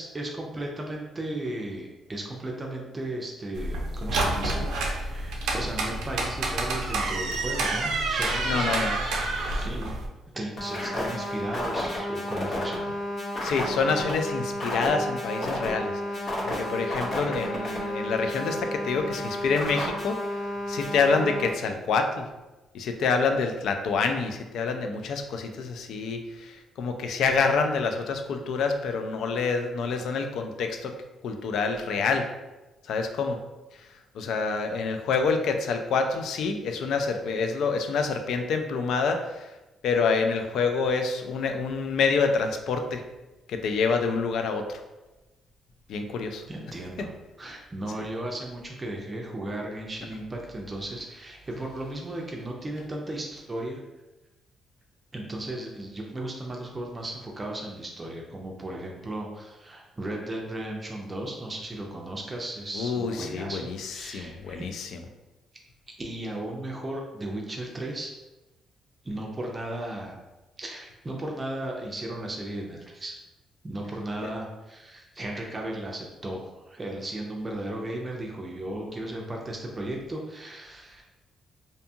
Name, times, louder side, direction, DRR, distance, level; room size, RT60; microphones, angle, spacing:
voice 1, 0.0-9.0 9.6-9.9 10.3-12.9 46.5-47.1 47.4-53.8 55.1-64.7 66.0-68.1 69.0-70.1 70.6-73.2 73.6-81.0, right 1 dB, 25° right, 0 dB, 0.5 m, -35 dB
sound 1, 3.5-10.1, right 2 dB, 85° right, 0.4 m, -28 dB
voice 2, 8.4-8.9 13.4-22.2 22.7-30.9 31.2-32.3 32.8-33.4 33.8-33.9 34.1-39.6 39.8-43.0 43.5-44.8 45.9-46.4 47.0-47.1 62.7-65.0 74.2-74.3, left 4 dB, 75° left, 6 dB, 0.3 m, -27 dB
sound 2, 10.6-21.5, left 1 dB, 55° left, 0.8 m, -31 dB
2.6 x 2.2 x 2.6 m, 1.1 s
cardioid pair, 90°, 0 cm